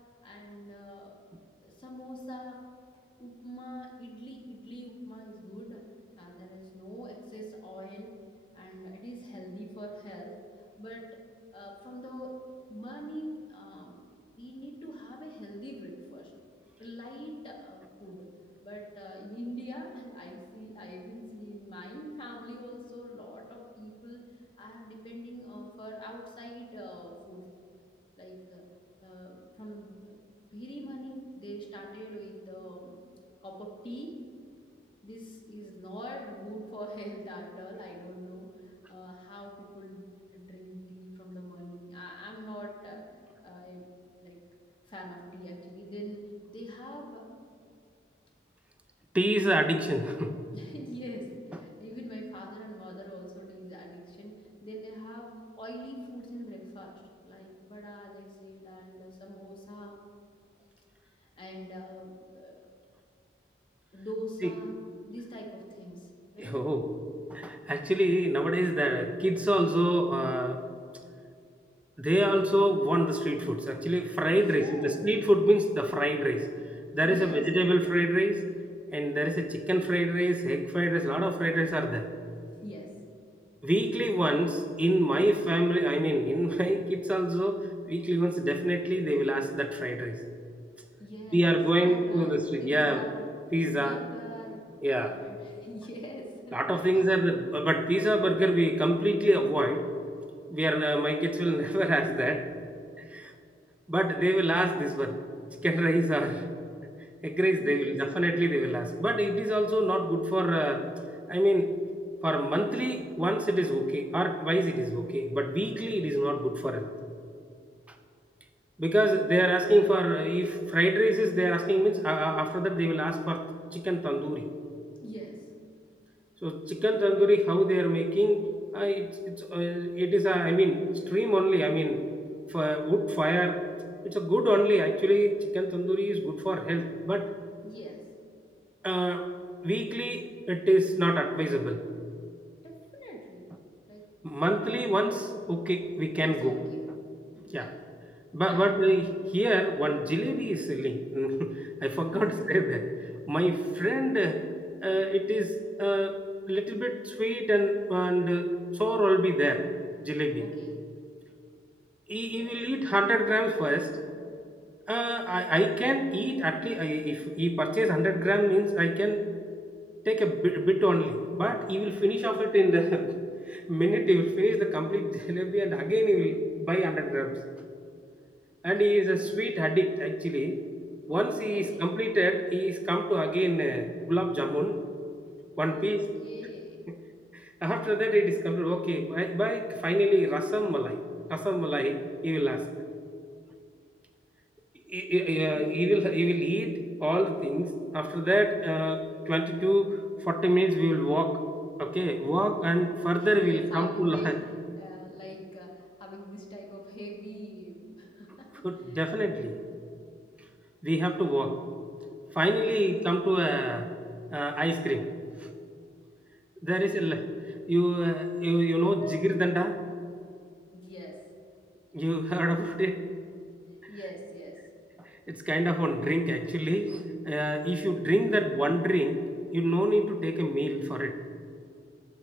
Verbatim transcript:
and uh, samosa, upma, idli. Idli upma is good, and there is no excess oil, and it is healthy for health. But uh, from the morning, uh, we need to have a healthy breakfast, light uh, food. But uh, in India, I see, I will see in my family also, lot of people are depending on for outside uh, food, like uh, uh, from very morning they started with a cup of tea. This is not good for health at all. I don't know uh, how people drink tea from the morning. I, i'm not uh, uh, like fan of tea actually. Then they have Tea is addiction. yes, even my father and mother also do the addiction. Then they have oily foods in breakfast like vada, as I said, and uh, samosa, and uh, dosa, See, these type of things, right? oh, actually nowadays the kids also uh, they also want the street foods. Actually, fried rice. The Yes, street food means the fried rice. There is a yes, vegetable fried rice, and there is a chicken fried rice, egg fried rice. A lot of fried rice are there. yes, Weekly once in my family, I mean in my kids also, weekly once definitely they will ask that fried rice. We are yes, going and to uh, the street. Yeah, pizza, pizza. burger, Yeah, and yes, lot of things are the, but pizza burger we completely avoid. We are uh, my kids will never ask that, but they will ask this one chicken rice or egg rice. They will yes, definitely they will ask, but it is also not good for. Uh, I mean, for monthly once it is okay, or twice it is okay, but weekly it is not good for health because they are asking for uh, if fried rice is they are asking means uh, uh, after that they will ask for chicken tandoori. yes, So chicken tandoori, how they are making? Uh, it's it's uh, it is a, I mean stream only. I mean for wood fire. It's a good only. Actually, chicken tandoori is good for health, but yes. uh, weekly it is not advisable. Definitely. Like, Monthly once, okay, we can it's go. okay. Yeah, Yeah. but but And uh, here one jalebi is selling. I forgot to say that. My friend, uh, it is a little bit sweet and and uh, sour will be there. Jalebi. okay. He, he will eat hundred grams first. Uh, I I can eat at least I, if he purchase hundred gram means I can take a bit, bit only. But he will finish off it in the minute. He will finish the complete jalebi and again he will buy hundred grams. And he is a sweet addict actually. Once he is Okay. completed, he is come to again uh, gulab jamun, one piece. Okay. After that, it is completed. Okay, by, by finally rasam malai, rasam malai, he will ask. He, he, uh, he will he will eat all the things. After that, uh, twenty to forty minutes we will walk. Okay, walk and further we will Yes, I come to lunch. wouldn't uh, like uh, having this type of heavy. Food, definitely. We have to walk. Finally, come to a, uh ice cream. There is a l- you uh, you you know jigir danda. Yes, You heard about it? yes, yes, It's kind of one drink actually. Uh, if you drink that one drink, you no need to take a meal for it.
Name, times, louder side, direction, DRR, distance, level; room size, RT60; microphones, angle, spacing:
voice 1, 0.2-1.2 1.6-2.6 3.2-5.9 6.2-8.1 8.5-10.4 10.8-11.2 11.5-12.4 12.7-14.0 14.4-16.3 16.8-18.3 18.6-27.4 28.2-28.6 29.0-33.0 33.4-34.2 35.0-43.0 43.4-43.9 44.2-44.4 44.9-47.3 50.5-60.0 61.1-62.7 63.9-64.8 65.0-66.7 74.3-74.9 77.0-77.4 82.6-82.9 91.0-93.2 93.7-94.6 95.0-97.1 107.6-108.0 125.0-125.5 137.6-138.0 142.6-143.5 143.9-144.1 146.2-146.8 147.5-147.8 148.5-148.7 152.1-152.5 160.4-160.8 162.3-162.6 172.1-172.3 178.6-179.6 181.5-182.0 185.7-186.8 195.5-195.8 203.2-204.4 204.8-209.0 211.0-211.3 212.3-212.4 212.6-212.9 216.7-217.1 219.0-219.2 220.7-221.2 223.7-224.6 227.7-227.8, equal, 30° left, 0 dB, 0.7 m, -44 dB
voice 2, 49.1-50.3 64.4-64.5 66.4-66.8 67.3-70.6 72.0-76.5 76.9-78.4 78.9-82.1 83.6-87.6 87.9-90.2 91.3-93.0 93.5-94.0 94.8-95.2 96.5-99.9 100.5-102.4 103.1-103.3 103.9-105.2 105.6-106.4 107.2-110.8 111.3-111.7 112.2-116.9 118.8-124.5 126.4-128.5 128.7-132.0 132.5-133.6 134.0-137.3 138.8-139.3 139.6-141.8 144.2-146.5 147.4-147.7 148.3-152.8 153.3-154.4 154.8-156.1 156.5-159.7 160.0-160.4 162.1-163.9 164.9-169.2 170.1-173.1 173.5-177.3 178.6-180.6 181.1-184.8 185.6-186.0 186.9-187.0 187.3-191.0 191.3-192.0 192.2-192.7 194.9-196.7 197.0-201.4 201.8-204.4 208.6-209.5 210.8-211.6 212.3-213.9 214.3-215.1 216.6-217.2 217.7-219.8 221.9-223.0 225.3-229.2 229.5-231.1, equal, 5° right, 5 dB, 0.4 m, -26 dB
7.7 x 7.1 x 3.0 m, 2.4 s
head